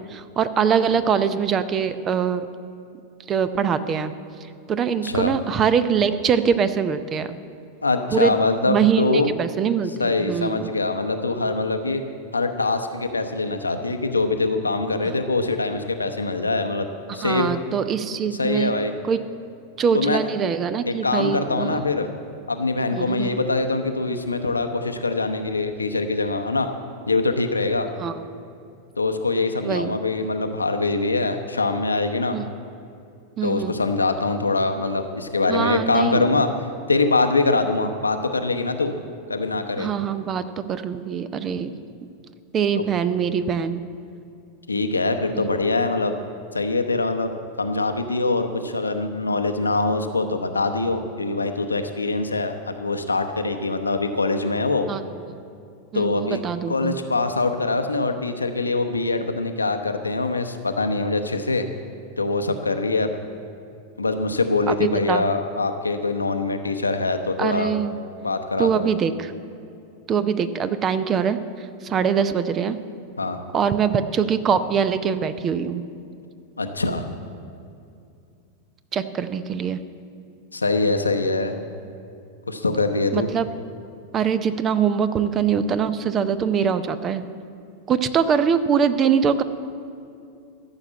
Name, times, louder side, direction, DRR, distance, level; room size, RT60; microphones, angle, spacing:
voice 1, 0.0-2.5 3.3-4.1 4.7-7.4 8.1-8.4 8.7-10.7 17.2-18.7 19.1-19.2 19.8-21.8 22.9-23.4 28.0-28.2 29.6-30.0 32.3-32.5 33.4-33.8 35.5-36.4 39.8-41.7 42.5-43.8 45.3-45.5 54.9-55.0 55.9-57.0 64.7-65.2 67.4-67.9 68.6-69.3 70.1-71.4 71.8-72.8 73.5-75.8 78.9-79.8 83.1-83.5 84.1-87.3 87.9-89.4, right 7 dB, 25° right, 13 dB, 0.6 m, -23 dB
voice 2, 7.8-9.3 10.0-12.0 12.3-17.5 18.4-18.9 19.9-20.2 20.9-22.1 22.5-26.7 27.1-27.9 29.0-32.4 33.4-36.5 36.9-38.9 39.3-39.9 41.7-41.8 42.8-42.9 44.7-46.2 46.5-47.3 47.6-54.9 55.9-56.4 56.7-61.7 62.2-63.1 64.0-67.7 68.2-68.9 73.2-73.4 76.6-77.1 80.5-81.6 82.5-83.3, left 3 dB, 80° left, 7 dB, 0.8 m, -23 dB
14.0 x 7.0 x 8.3 m, 2.5 s
figure-of-eight pair, 90°, 0 cm